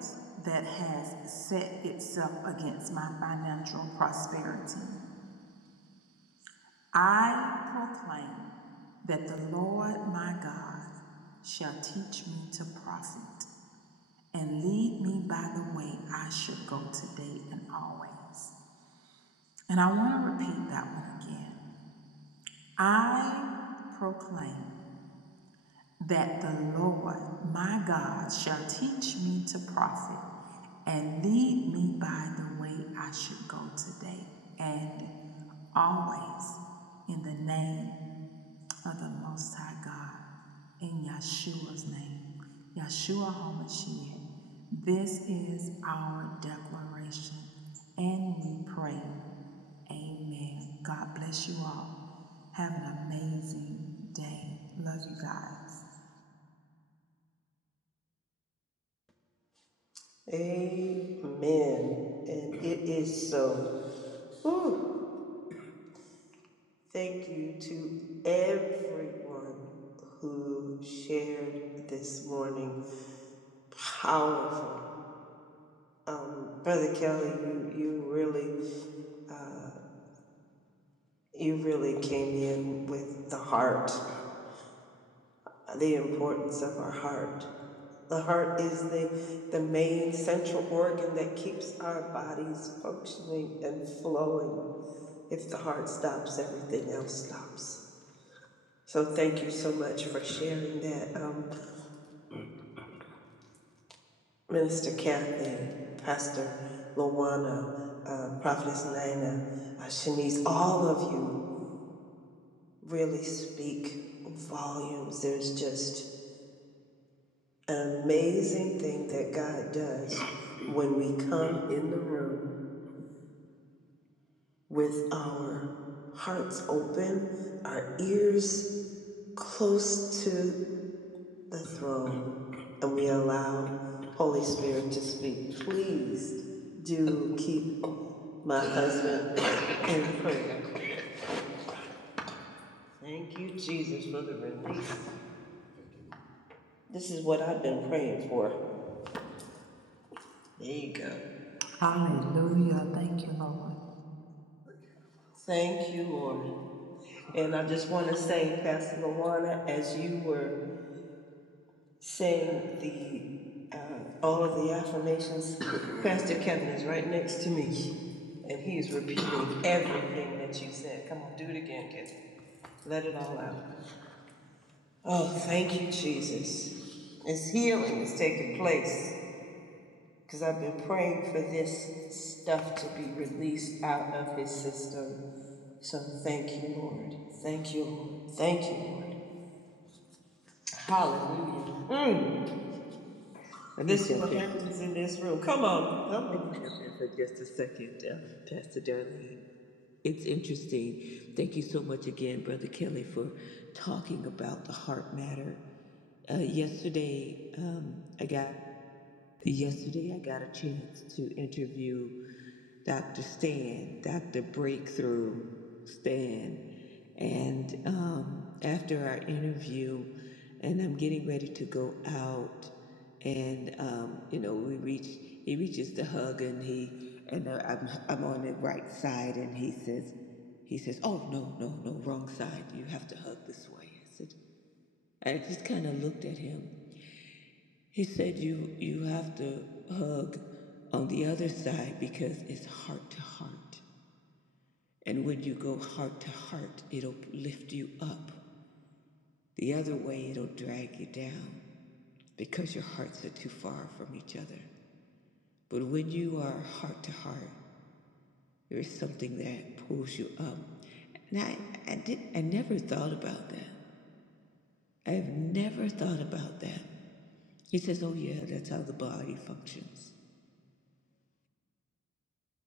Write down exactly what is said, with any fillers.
that has set itself against my financial prosperity. I proclaim that the Lord my God shall teach me to profit and lead me by the way I should go today and always. And I want to repeat that one again. I proclaim that the Lord my God shall teach me to profit and lead me by the way I should go today and always, in the name of the Most High God, in Yeshua's name, Yeshua HaMashiach. This is our declaration, and we pray. Amen. God bless you all. Have an amazing day. Love you guys. Amen. And it is so. Whew. Thank you to everyone who shared this morning. Powerful. Um, Brother Kelly, you, you really uh, you really came in with the heart, the importance of our heart. The heart is the, the main central organ that keeps our bodies functioning and flowing. If the heart stops, everything else stops. So thank you so much for sharing that. Um, Minister Kathy, Pastor Luana, uh, Prophetess Nina, uh, Shanice, all of you really speak volumes. There's just an amazing thing that God does when we come in the room with our hearts open, our ears close to the throne, and we allow Holy Spirit to speak. Please do keep my husband in prayer. Thank you, Jesus, for the release. This is what I've been praying for. There you go. Hallelujah. Thank you, Lord. Thank you, Lord. And I just want to say, Pastor Luana, as you were saying the uh, all of the affirmations, Pastor Kevin is right next to me, and he is repeating everything that you said. Come on, do it again, Kevin. Let it all out. Oh, thank you, Jesus. As healing is taking place, because I've been praying for this stuff to be released out of his system. So thank you, Lord. Thank you, Lord. Thank you, Lord. Hallelujah. Mm. And this is what happens in this room. Come on. Come on. For just a second, uh, Pastor Darlene. It's interesting. Thank you so much again, Brother Kelly, for talking about the heart matter. Uh, yesterday, um, I got yesterday I got a chance to interview Doctor Stan, Doctor Breakthrough Stan, and um, after our interview, and I'm getting ready to go out, and um, you know, we reach he reaches the hug, and he and uh, I'm I'm on the right side, and he says he says, "Oh no no no, wrong side. You have to hug this way." I said. I just kind of looked at him. He said, you you have to hug on the other side because it's heart to heart. And when you go heart to heart, it'll lift you up. The other way, it'll drag you down because your hearts are too far from each other. But when you are heart to heart, there is something that pulls you up. And I, I, did, I never thought about that. I have never thought about that. He says, oh yeah, that's how the body functions.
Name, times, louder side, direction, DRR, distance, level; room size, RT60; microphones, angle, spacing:
voice 1, 0.0-5.0 6.9-8.5 9.0-10.9 11.4-13.3 14.3-18.1 19.7-21.7 22.8-23.5 23.9-24.7 26.0-30.2 30.9-34.2 34.6-35.1 35.7-36.3 37.1-38.0 38.8-40.2 40.8-42.3 42.7-44.2 44.7-47.5 48.0-49.2 49.9-51.9 52.5-55.5 151.6-153.8, right 3 dB, 75° right, 7 dB, 0.9 m, -33 dB
voice 2, 60.3-61.9 62.3-63.6 63.9-64.1 64.4-64.8 65.5-65.7 66.9-67.9 68.2-69.7 70.2-71.5 71.9-73.2 73.7-74.8 76.1-78.9 79.3-79.7 81.3-84.2 85.7-87.3 88.1-94.6 95.3-97.8 98.3-98.4 98.9-101.9 102.3-102.5 102.8-103.2 104.5-105.7 106.0-111.3 112.8-114.0 114.2-116.0 117.7-122.5 124.7-125.7 126.1-127.2 127.6-128.6 129.4-130.5 131.5-133.7 134.0-136.3 136.8-137.9 138.4-142.0 142.2-142.3 143.0-145.1 145.8-146.2 146.9-148.5 149.1-149.2 150.6-151.2 154.7-154.8 155.5-156.5 157.0-160.5 162.0-163.2 163.7-167.9 168.4-172.1 172.8-174.2 175.0-179.1 180.3-185.2 185.8-187.1 187.4-189.1 190.7-192.2 193.5-196.8, equal, ahead, 0 dB, 1.3 m, -32 dB
voice 3, 193.3-194.5 196.3-199.4 200.0-205.6 206.2-208.6 209.4-215.5 215.9-222.5 223.2-230.0 230.7-234.3 235.2-237.5 237.9-240.6 240.9-243.8 245.1-248.4 249.6-251.6 252.4-254.7 255.7-257.5 258.7-261.1 261.3-263.8 265.1-266.8 267.6-270.1, left 3 dB, 35° left, 9 dB, 0.4 m, -36 dB
20.5 x 12.0 x 4.0 m, 2.6 s
head